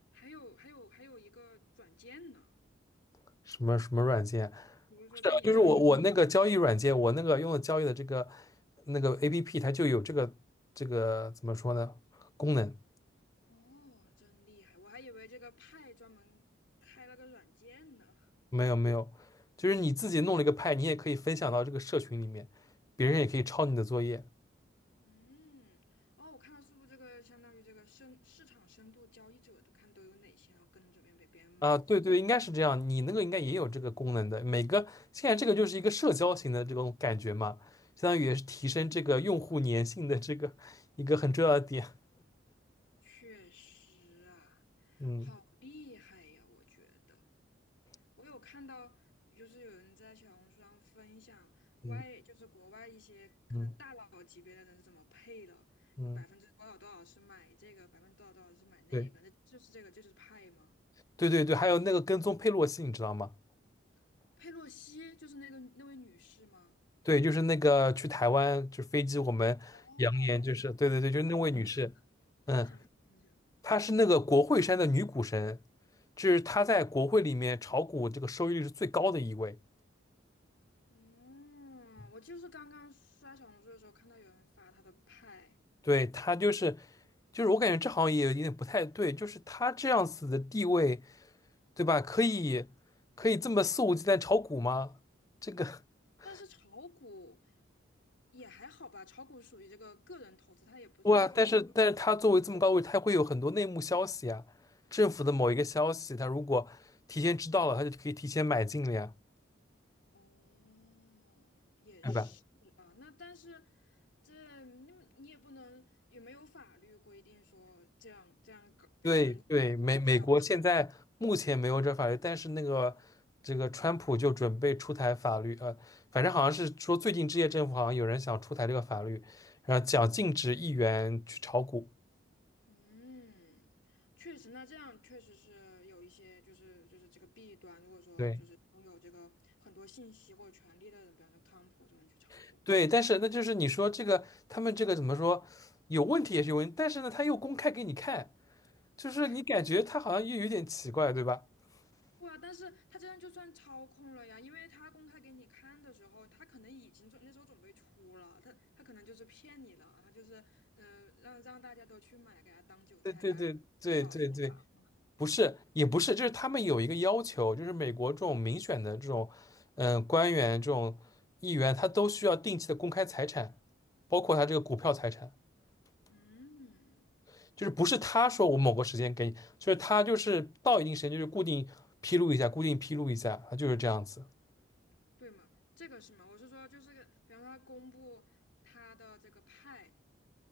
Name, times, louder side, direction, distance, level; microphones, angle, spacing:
voice 1, 0.1-2.5 4.9-5.8 13.5-16.5 16.8-18.3 25.0-25.9 26.2-31.7 43.0-47.3 48.2-60.7 64.4-66.8 69.7-70.5 71.1-71.8 72.5-73.4 80.9-85.6 96.2-97.4 98.3-101.8 110.1-113.7 114.2-120.4 132.7-142.6 149.2-149.4 152.2-163.5 164.0-164.9 176.1-177.1 185.2-188.4 188.6-190.0, left 3 dB, 70° left, 3.3 m, -54 dB
voice 2, 3.5-4.7 5.2-8.4 8.9-10.3 10.8-11.9 12.4-12.8 18.5-19.1 19.6-22.5 23.0-24.2 31.6-37.6 38.0-41.9 45.0-45.3 51.8-52.0 53.5-53.7 56.0-56.2 58.9-59.1 61.2-63.3 67.1-71.9 72.5-72.7 73.6-75.6 76.2-79.6 85.9-86.9 87.3-91.0 91.8-92.7 93.2-94.9 95.4-95.8 101.0-104.4 104.9-106.8 107.1-109.1 112.0-112.3 119.0-122.9 123.4-131.9 138.2-138.4 142.3-148.3 149.0-151.4 163.0-164.5 165.2-169.4 169.8-171.0 171.4-173.5 174.1-175.3 177.6-181.7 182.0-184.2, left 2 dB, 15° left, 0.3 m, -30 dB
head